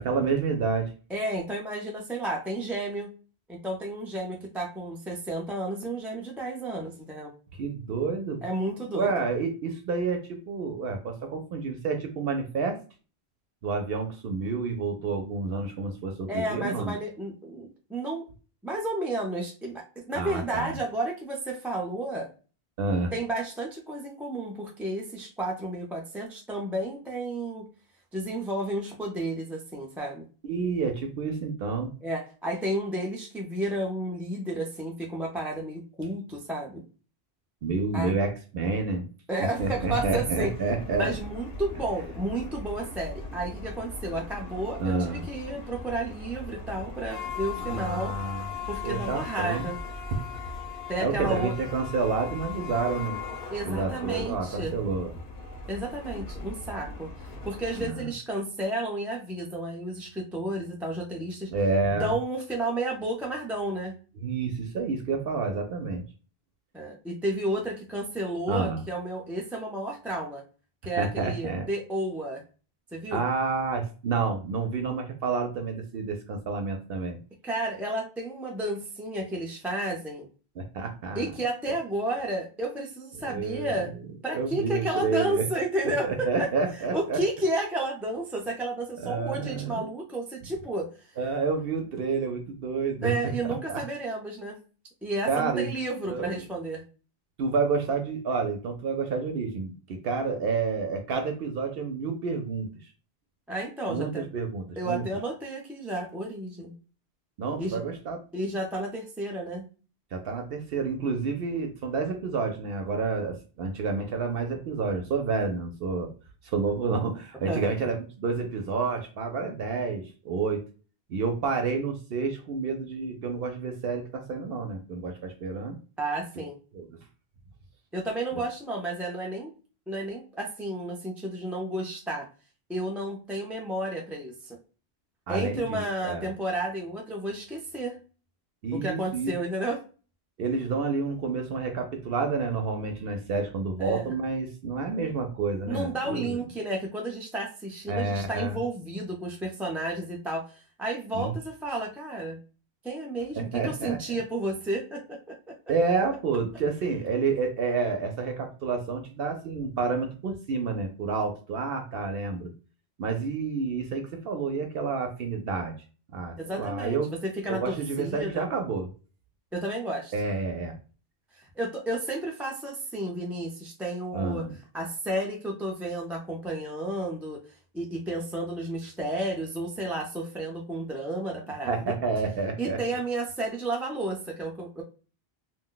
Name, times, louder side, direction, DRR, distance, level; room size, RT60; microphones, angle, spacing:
voice 1, 0.0-0.9 7.6-8.4 8.9-12.8 13.6-17.0 20.1-20.8 22.8-23.1 30.4-31.9 37.6-39.0 39.6-41.1 44.8-45.2 47.6-48.5 48.8-49.7 51.0-53.2 53.6-55.1 57.8-58.1 61.5-62.1 64.2-66.0 68.5-68.8 71.0-71.7 73.1-77.2 80.6-81.3 83.3-83.8 84.3-85.5 86.0-87.2 89.0-89.9 91.2-93.2 93.4-93.8 95.3-95.7 96.1-96.3 97.4-102.7 103.9-105.0 107.4-108.2 110.1-116.1 116.5-120.6 121.1-125.8 126.7-126.9 135.3-136.3 138.6-139.3 140.4-146.4 147.9-148.6 151.1-151.3 153.3-154.0 155.7-162.5 163.0-165.7 166.1-167.1 167.5-168.9 170.1-170.8 174.1-174.5 181.7-182.8, right 4 dB, 70° right, 4 dB, 0.7 m, -29 dB
voice 2, 1.1-3.1 3.5-7.3 8.4-9.1 16.3-18.3 18.6-22.3 23.1-27.7 28.1-30.2 32.0-36.8 37.9-38.1 39.3-40.5 41.0-48.1 48.7-49.8 50.9-51.5 53.5-54.7 55.7-61.5 61.9-63.9 66.7-70.4 70.8-72.4 72.9-73.2 77.4-80.3 81.1-83.9 84.2-86.5 86.9-90.9 93.0-94.6 95.0-96.8 103.5-104.3 104.8-106.7 107.6-107.8 108.3-109.6 117.5-117.7 126.0-126.6 127.9-129.5 129.9-132.3 132.7-134.6 135.3-138.0 138.7-139.8 143.8-144.1 145.7-152.4 152.8-155.5 166.4-168.4 169.5-170.1 171.3-174.4 174.7-177.4 177.7-182.0 182.6-184.8, right 1 dB, ahead, -1 dB, 0.4 m, -32 dB
sound 1, 39.6-57.9, left 4 dB, 70° left, 1.0 m, -38 dB
2.5 x 2.1 x 3.8 m, 0.36 s
omnidirectional pair, 1.1 m